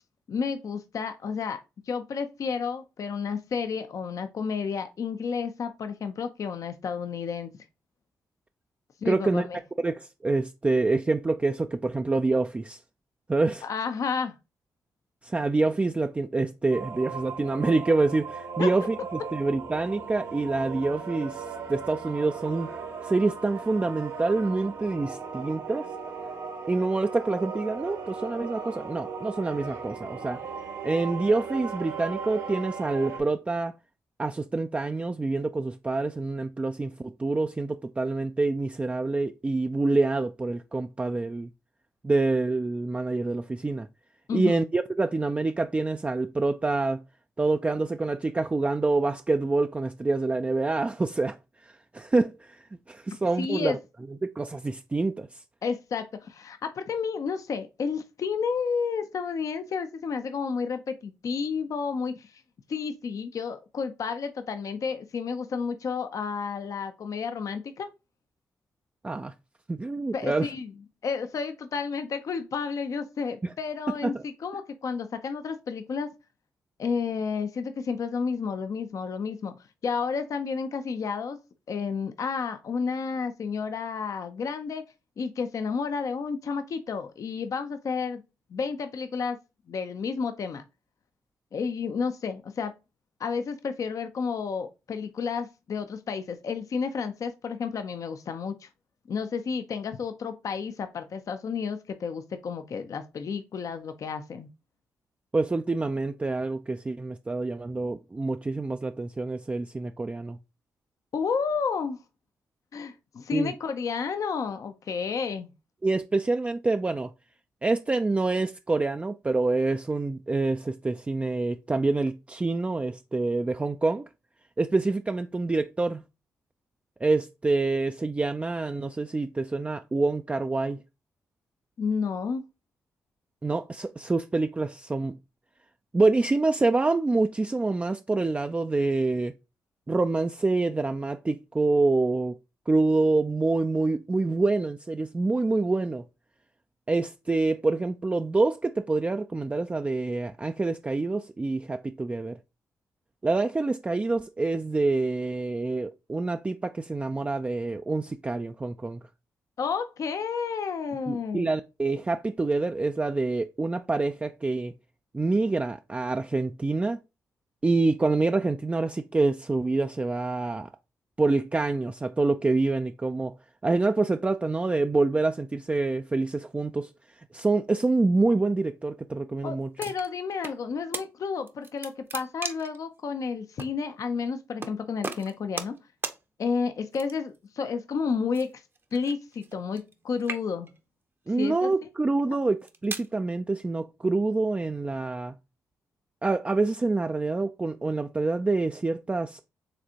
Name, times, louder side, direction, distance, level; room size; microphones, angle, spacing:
voice 1, 0.3-7.5 9.0-9.6 13.6-14.3 18.6-18.7 44.3-44.6 53.4-53.8 55.6-62.4 62.7-67.9 70.1-70.7 71.0-76.1 76.8-79.5 79.8-81.4 81.7-84.8 85.2-88.2 88.5-89.4 89.7-90.6 91.5-92.7 93.2-98.7 99.1-104.5 111.1-112.0 112.7-115.5 131.8-132.4 159.6-161.5 179.4-185.7 186.4-188.5 188.9-190.7 191.4-191.9, left 5 dB, 60° left, 0.5 m, -31 dB
voice 2, 9.0-9.5 9.8-12.8 13.3-13.7 15.2-22.7 23.0-25.9 26.7-30.4 30.8-33.7 34.2-41.5 42.0-43.9 44.3-47.0 47.4-51.3 51.6-53.7 54.2-55.4 69.0-69.3 69.7-70.5 73.4-73.5 74.0-74.2 105.3-110.4 113.3-113.5 115.8-117.1 117.6-124.0 124.6-126.0 127.0-130.8 133.4-135.2 135.9-139.3 139.9-142.3 142.7-146.0 146.9-152.4 153.2-159.0 161.1-164.7 165.1-167.0 167.6-170.7 171.2-173.3 173.6-176.9 177.3-179.7 191.3-195.3 196.2-199.5, right 3 dB, 20° right, 0.3 m, -26 dB
sound 1, 16.7-33.2, right 6 dB, 85° right, 1.9 m, -37 dB
sound 2, 179.8-180.6 180.9-181.1 181.5-182.8 183.6-183.7 184.6-184.8 185.0-185.8 186.0-186.2 186.9-187.4 188.3-189.9 190.2-190.8 191.5-191.7 192.4-193.1, right 3 dB, 35° right, 0.7 m, -36 dB
5.0 x 3.3 x 2.8 m
supercardioid pair, 55°, 7 cm